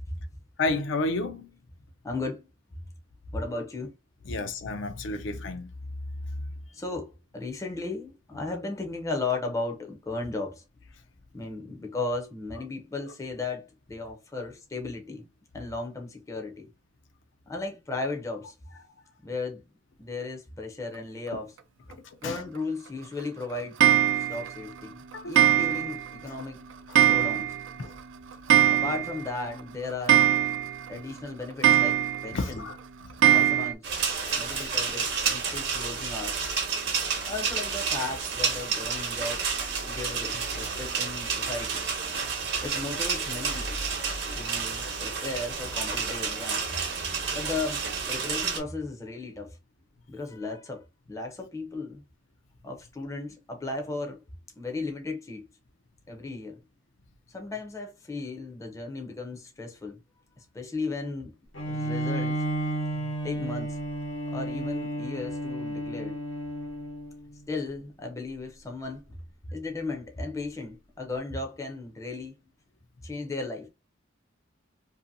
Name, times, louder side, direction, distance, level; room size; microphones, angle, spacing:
voice 1, 0.6-1.5 4.3-5.7 6.4-6.5 22.2-22.4 25.1-25.4 26.3-26.4 26.9-27.0 27.8-27.9 32.3-32.8 34.2-34.7, left 2 dB, 70° left, 0.5 m, -31 dB
voice 2, 2.0-2.4 3.3-3.9 6.7-10.6 11.3-15.2 15.5-16.7 17.5-18.5 19.2-19.6 20.0-21.5 22.2-23.8 24.3-25.0 25.3-26.7 27.0-27.5 28.7-30.3 30.9-32.7 33.2-33.9 34.4-36.4 37.2-39.5 39.9-41.8 42.6-43.8 44.3-46.7 47.3-49.6 50.1-52.0 52.6-54.2 54.6-55.5 56.1-56.6 57.3-60.0 60.4-61.3 61.7-62.4 63.2-63.8 64.3-66.2 67.5-69.2 69.5-72.3 73.0-73.7, left 3 dB, 15° left, 0.5 m, -35 dB
Clock, 23.8-24.5 25.4-26.1 26.4-26.5 26.9-27.7 28.0-28.1 28.3-29.3 29.6-29.7 30.1-30.9 31.6-32.4 33.2-33.7, right 10 dB, 75° right, 0.3 m, -21 dB
sound 1, 33.8-48.6, right 5 dB, 60° right, 0.8 m, -30 dB
Bowed string instrument, 61.5-67.2, right 1 dB, 90° left, 1.1 m, -32 dB
2.6 x 2.5 x 2.5 m
head